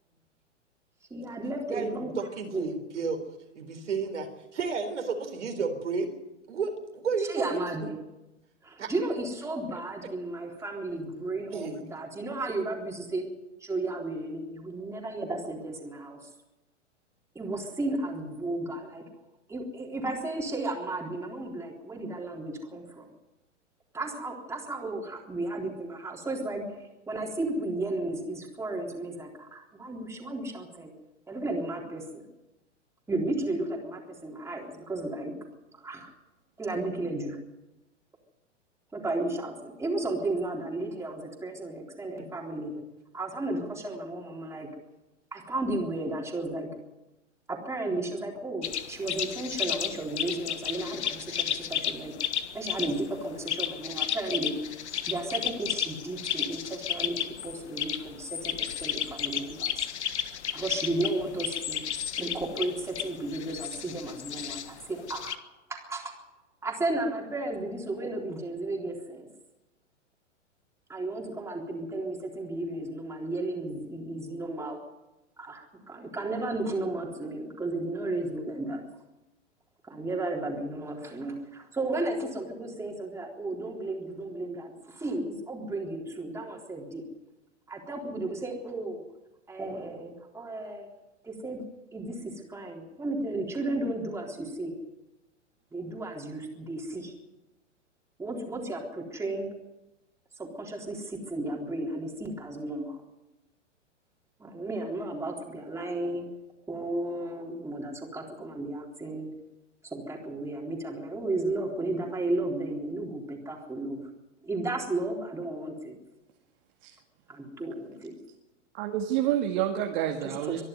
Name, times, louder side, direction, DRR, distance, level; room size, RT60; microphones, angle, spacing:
voice 1, 1.1-2.1 2.5-2.7 7.2-8.0 8.6-13.3 13.6-16.2 17.4-19.1 19.5-23.1 23.9-30.9 31.3-32.3 33.1-35.3 35.7-36.1 36.6-37.4 38.9-42.7 43.1-44.7 45.3-46.8 47.5-52.1 52.5-54.6 55.1-57.2 57.4-59.9 60.5-61.8 62.2-65.4 65.7-66.2 66.6-69.3 70.9-74.8 75.4-78.9 79.9-87.0 87.7-89.0 89.5-90.9 91.2-91.6 91.9-94.7 95.7-97.1 98.2-99.5 100.4-103.0 104.4-106.3 106.7-109.3 109.8-114.0 114.4-116.0 117.3-118.2 120.2-120.6, right 2 dB, 5° right, 0 dB, 3.8 m, -34 dB
voice 2, 1.7-3.2 3.6-6.1 6.5-7.9 8.8-8.9 11.5-11.8 42.2-42.3, right 5 dB, 70° right, 5 dB, 4.0 m, -32 dB
sound 1, 48.6-65.3, left 9 dB, 65° left, 1.5 m, -33 dB
voice 3, 118.7-120.6, right 11 dB, 40° right, 2 dB, 2.2 m, -28 dB
24.0 x 11.5 x 9.4 m, 0.97 s
figure-of-eight pair, 110°, 37 cm